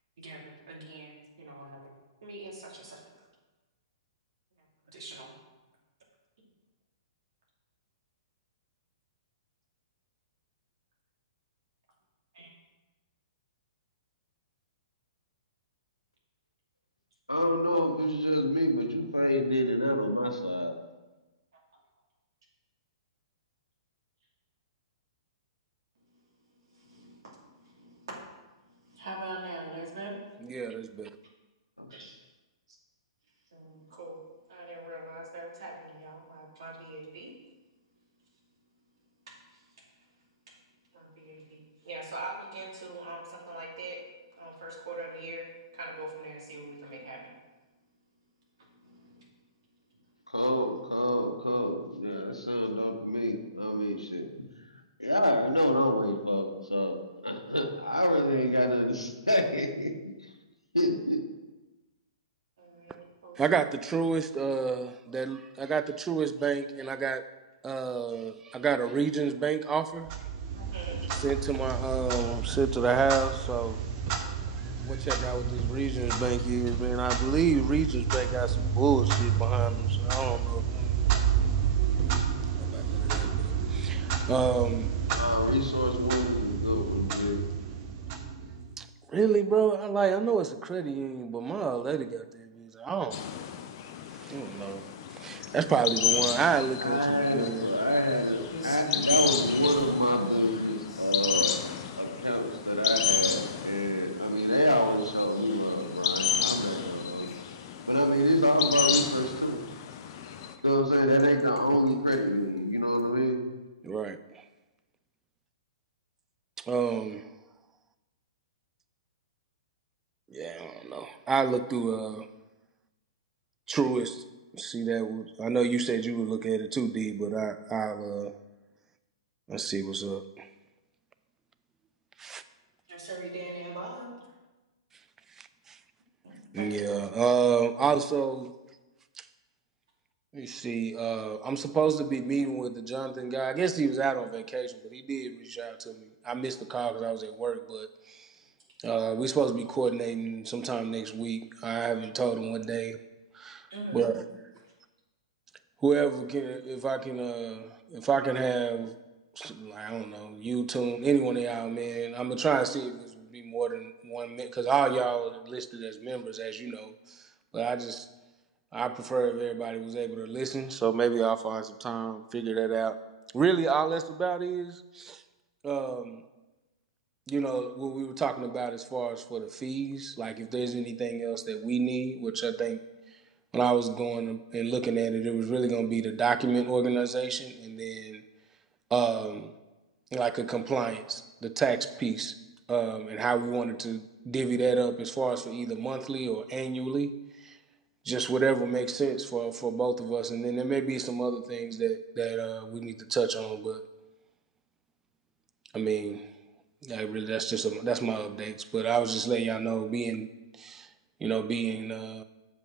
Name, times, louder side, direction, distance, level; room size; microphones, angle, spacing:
voice 1, 0.2-1.9 2.2-3.3 4.9-5.3 12.3-12.5 26.7-28.2 28.7-30.3 31.9-32.2 33.5-34.2 34.5-37.3 39.3-39.7 40.5-40.6 40.9-44.0 44.4-47.3 48.6-49.3 62.6-63.6 70.5-71.0 74.1-74.3 132.9-134.1 136.2-136.7 153.7-154.1, right 2 dB, 60° right, 2.5 m, -42 dB
voice 2, 17.3-20.7 31.8-31.9 50.3-54.5 55.0-57.0 57.2-60.1 60.7-61.2 85.1-87.4 96.8-101.6 102.0-107.3 107.9-109.6 110.6-113.4, equal, 90° left, 0.8 m, -27 dB
voice 3, 30.4-31.1 63.4-67.2 67.6-70.1 71.2-73.8 74.8-81.5 82.0-82.2 82.7-85.0 88.8-93.3 94.2-97.8 113.8-114.4 116.6-117.3 120.3-122.3 123.7-124.3 124.5-128.4 129.5-130.5 132.2-132.4 135.4-135.8 136.5-138.5 139.2-139.3 140.3-148.3 148.8-153.0 153.3-153.7 153.9-154.3 155.8-159.0 159.4-167.2 167.5-168.1 168.7-173.0 173.3-175.2 175.6-176.2 177.3-182.8 183.5-188.2 188.9-189.5 190.1-192.3 192.7-197.1 197.4-197.6 198.1-203.9 205.7-206.3 206.8-210.3 210.6-210.9 211.2-212.2, right 6 dB, 15° right, 0.4 m, -30 dB
Clock, 70.1-88.8, right 7 dB, 35° right, 0.8 m, -29 dB
sound 1, 93.1-110.5, left 9 dB, 40° left, 0.6 m, -32 dB
sound 2, 98.5-101.5 107.3-108.5 108.8-109.1 109.3-109.5 110.0-110.1 110.3-110.4 110.7-110.8 111.1-113.1, left 2 dB, 65° left, 1.1 m, -41 dB
7.1 x 5.2 x 5.9 m
figure-of-eight pair, 110°, 3 cm